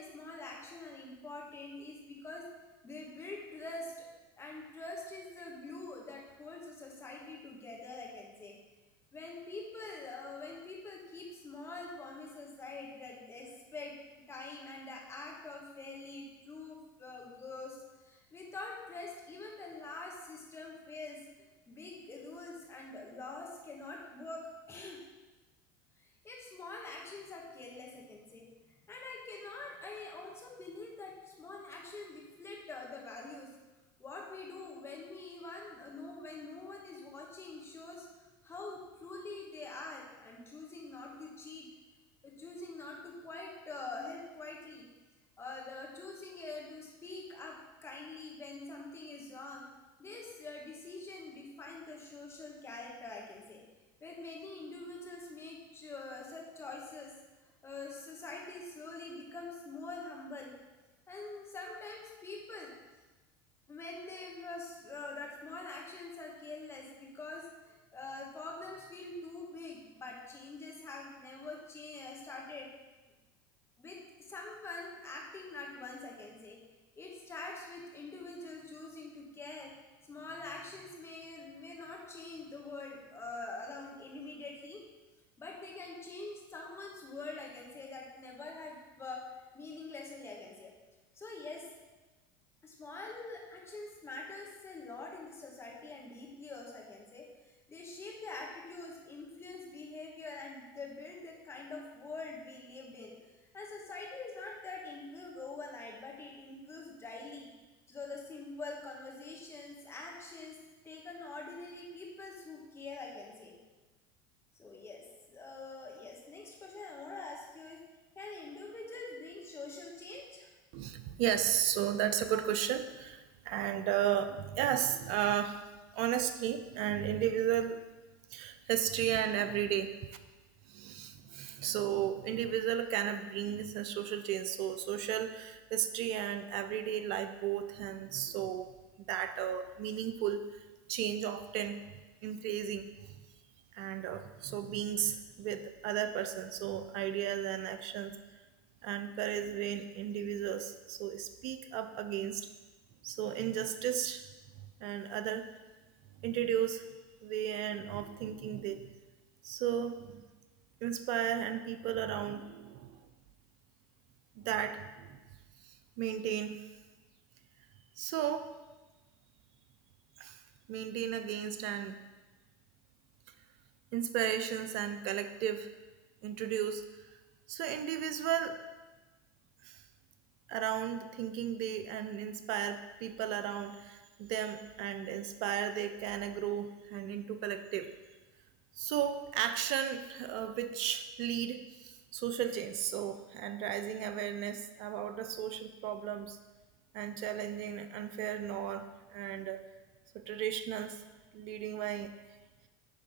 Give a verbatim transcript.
small action are important is because they build trust, and trust is the glue that holds a society together, I can say. When people, uh, when people keep small promises, right, that respect time and the act of fairly true uh, grows. Without trust, even the large system fails. Big rules and laws cannot work if small actions are careless, I can say. And I cannot, I also believe that small actions reflect uh, the values. What we do when we one, uh, know when no one is watching shows how truly they are, and choosing not to cheat, uh, choosing not to quite uh, help quietly, uh, the choosing uh, to speak up kindly when something is wrong. This uh, decision defines the social character, I can say. When many individuals make uh, such choices, uh, society slowly becomes more humble. And sometimes people, when they uh, that small actions are careless because uh, problems feel too big, but changes have never cha- started with someone acting at once, I can say. It starts with individuals choosing to care. Small actions may, may not change the world uh, around immediately, but they can change someone's world, I can say, that never had uh, meaninglessly, I can say. So yes, small actions matters a lot in the society and deeply also, I can say. They shape the attitudes, influence behavior, and they build the kind of world we lived in. And society is not that improved overnight, but it improves daily. So the simple conversations, actions taken ordinary people who care, I can say. So yes, uh, yes. Next question I want to ask you is: can individuals bring social change? Yes, so that's a good question. And uh, yes, uh, honestly, and individual history and everyday. So individual can bring this a social change. So social history and everyday life both, and so that uh, meaningful change often increasing, and uh, so beings with other persons, so ideas and actions and courage when individuals so speak up against so injustice, and other introduce way and of thinking they so inspire and people around that maintain so maintain against and inspirations and collective introduce so individual around thinking they and inspire people around them, and inspire they can grow and into collective so action uh, which lead social change, so and rising awareness about the social problems and challenging unfair norm, and uh, so traditionals leading by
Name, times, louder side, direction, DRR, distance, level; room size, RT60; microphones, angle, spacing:
voice 1, 0.0-2.5 2.8-4.1 4.4-8.5 9.1-13.9 14.3-25.0 26.0-33.5 34.0-38.1 38.4-41.7 42.2-44.9 45.4-49.6 50.0-53.6 54.0-57.1 57.6-60.5 61.1-62.7 63.7-72.7 73.8-76.6 77.0-79.7 80.0-84.8 85.4-90.7 91.1-91.6 92.6-107.5 107.9-110.6 110.8-113.5 114.5-117.8 118.2-120.5, left 3 dB, 20° left, -1 dB, 1.8 m, -45 dB
voice 2, 120.7-127.8 128.3-130.2 130.7-138.7 139.0-140.6 140.9-142.9 143.7-148.1 148.8-152.5 153.0-154.3 154.8-155.5 156.2-156.9 157.2-159.0 159.4-160.2 160.8-163.0 164.4-165.2 165.6-166.6 168.0-168.5 170.2-170.4 170.7-172.0 173.9-175.7 176.2-176.9 177.5-178.6 179.6-179.8 180.5-187.9 188.8-196.4 196.9-199.6 200.1-201.0 201.3-202.1, right 10 dB, 60° right, 11 dB, 0.6 m, -34 dB
10.5 x 3.7 x 3.9 m, 1.2 s
hypercardioid pair, 85°, 12 cm